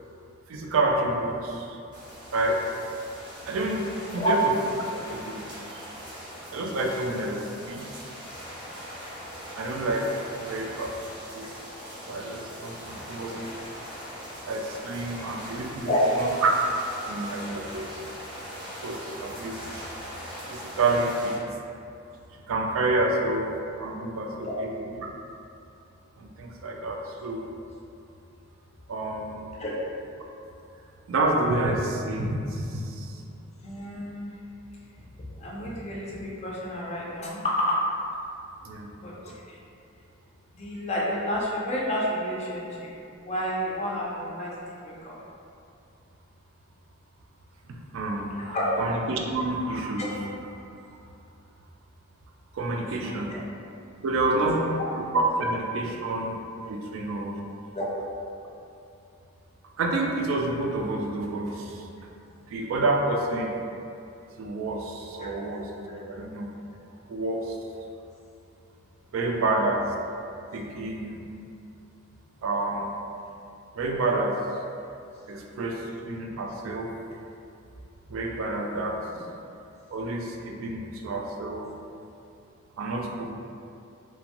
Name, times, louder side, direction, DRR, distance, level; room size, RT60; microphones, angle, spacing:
voice 1, 0.5-1.7 2.3-2.6 3.5-3.8 4.1-4.5 4.9-5.4 5.7-5.8 6.5-7.9 9.6-10.1 10.4-10.9 11.3-11.5 12.1-13.5 14.5-15.9 16.2-16.5 17.1-17.9 18.8-19.9 20.5-21.4 22.5-25.1 26.2-27.4 28.9-29.5 31.1-33.2 38.6-38.9 47.7-48.4 48.8-50.2 52.5-53.4 54.0-54.6 55.1-56.4 56.7-57.4 59.8-61.9 62.5-63.6 64.4-66.5 67.1-67.6 69.1-69.8 70.5-71.2 72.4-72.9 73.7-74.4 75.3-76.9 78.1-79.0 79.9-81.7 82.8-83.3, right 2 dB, 65° right, 1 dB, 0.3 m, -28 dB
sound 1, 1.9-21.4, equal, 20° right, 0.5 m, -41 dB
voice 2, 33.6-34.4 35.4-37.8 39.0-39.1 40.5-45.2 48.4-48.8 50.0-50.1 53.0-53.4 54.2-54.6 57.7-57.9 78.7-78.8, left 1 dB, 30° left, -5 dB, 0.4 m, -30 dB
2.4 x 2.2 x 2.8 m, 2.6 s
head